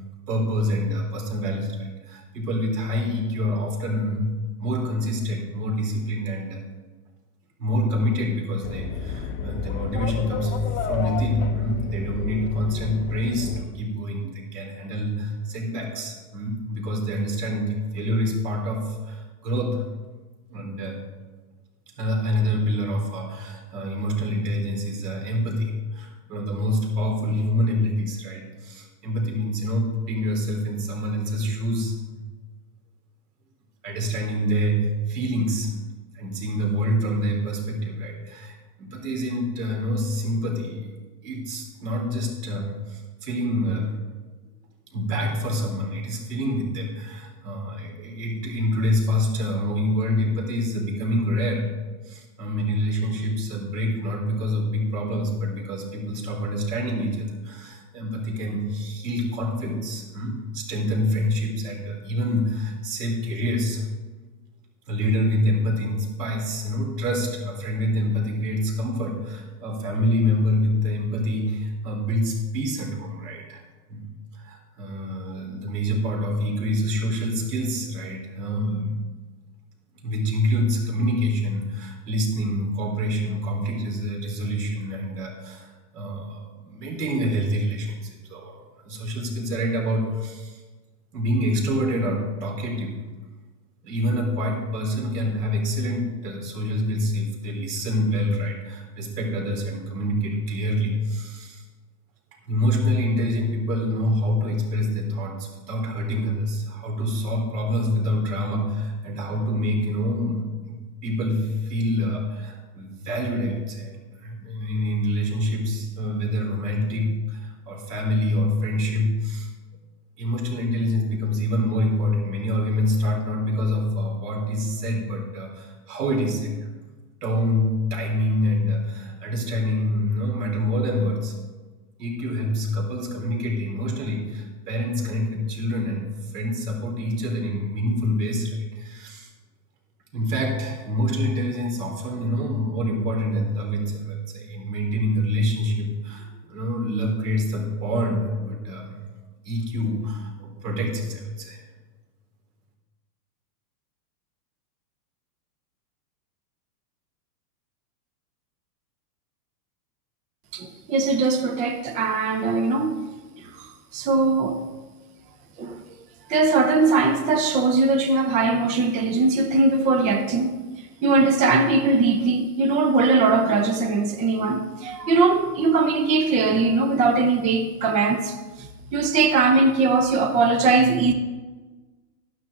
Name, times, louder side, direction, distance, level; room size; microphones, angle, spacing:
voice 1, 0.3-4.3 4.6-6.6 7.6-19.8 20.5-21.0 22.0-32.2 33.8-35.7 36.1-41.0 41.2-44.0 44.9-51.7 52.1-63.8 64.9-73.6 73.9-74.1 74.3-78.9 80.0-85.7 85.9-90.6 91.1-93.0 93.8-101.6 102.5-119.5 120.2-126.5 127.2-131.3 132.0-139.3 140.1-149.0 149.4-151.6, left 1 dB, 70° right, 3.9 m, -26 dB
sound 1, 8.6-13.6, left 7 dB, 25° left, 0.7 m, -31 dB
voice 2, 160.5-163.0 163.4-164.6 165.6-165.8 166.3-170.5 171.0-181.1, right 3 dB, 15° right, 0.5 m, -20 dB
12.5 x 12.0 x 3.7 m
hypercardioid pair, 145°, 49 cm